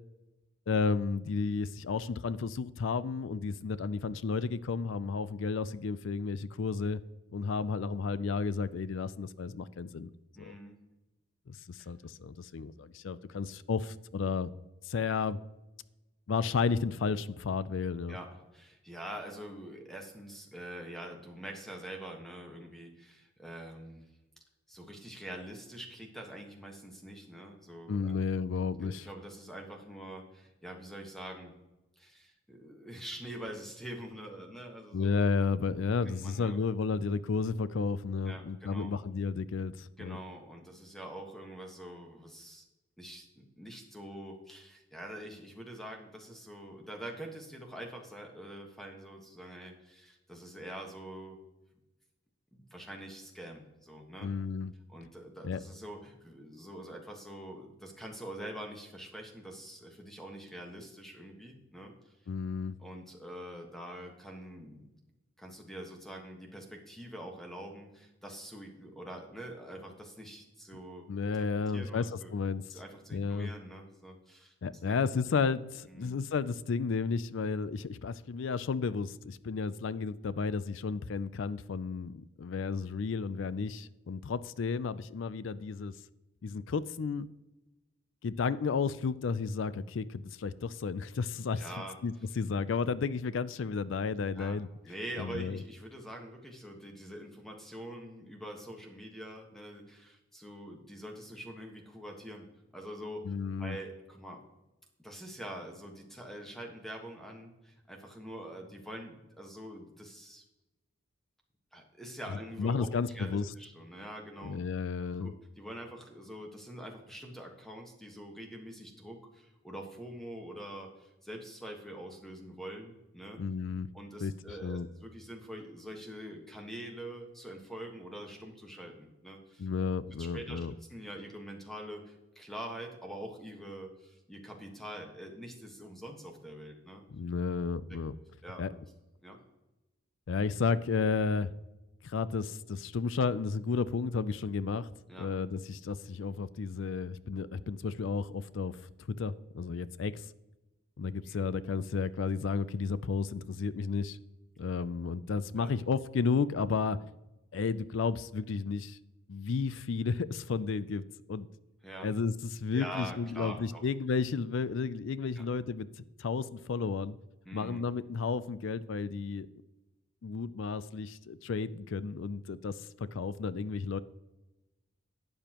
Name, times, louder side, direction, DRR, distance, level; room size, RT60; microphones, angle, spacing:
voice 1, 0.7-7.0 7.3-10.1 10.4-10.6 11.5-14.5 14.8-15.4 16.3-18.2 27.9-29.1 34.9-40.2 54.2-54.7 55.4-55.6 62.3-62.8 71.1-72.1 72.3-72.6 73.1-73.5 74.6-85.9 86.4-87.3 88.2-91.6 92.0-94.7 95.2-95.6 103.2-103.8 112.3-113.5 114.4-115.3 123.4-123.9 124.2-124.3 124.6-124.9 129.6-130.7 137.1-138.2 138.6-138.7 140.3-141.5 142.0-144.9 145.2-148.8 149.1-150.2 151.0-154.2 154.6-157.0 157.5-159.0 159.3-161.5 162.0-165.9 166.2-167.2 167.5-169.5 170.2-174.0, left 5 dB, 70° left, 17 dB, 0.4 m, -32 dB
voice 2, 10.3-10.8 11.8-11.9 18.1-18.3 18.5-24.0 24.7-28.2 28.8-31.5 32.0-35.1 35.5-35.6 36.0-36.6 38.2-38.9 40.0-42.6 43.0-51.4 52.5-54.3 54.9-62.1 62.8-64.9 65.4-71.0 71.7-72.3 72.7-74.5 74.8-75.0 75.9-76.2 91.6-92.0 94.3-94.6 94.8-102.5 102.7-103.2 103.6-104.4 105.0-110.4 111.7-114.6 115.2-123.4 123.9-129.7 130.2-137.0 138.4-138.8 139.2-139.4 145.1-145.3 151.3-151.4 155.6-155.7 161.8-162.1 162.7-163.8 165.3-165.4 167.4-167.9, right 1 dB, ahead, 1 dB, 1.4 m, -45 dB
12.0 x 8.7 x 3.0 m, 0.99 s
head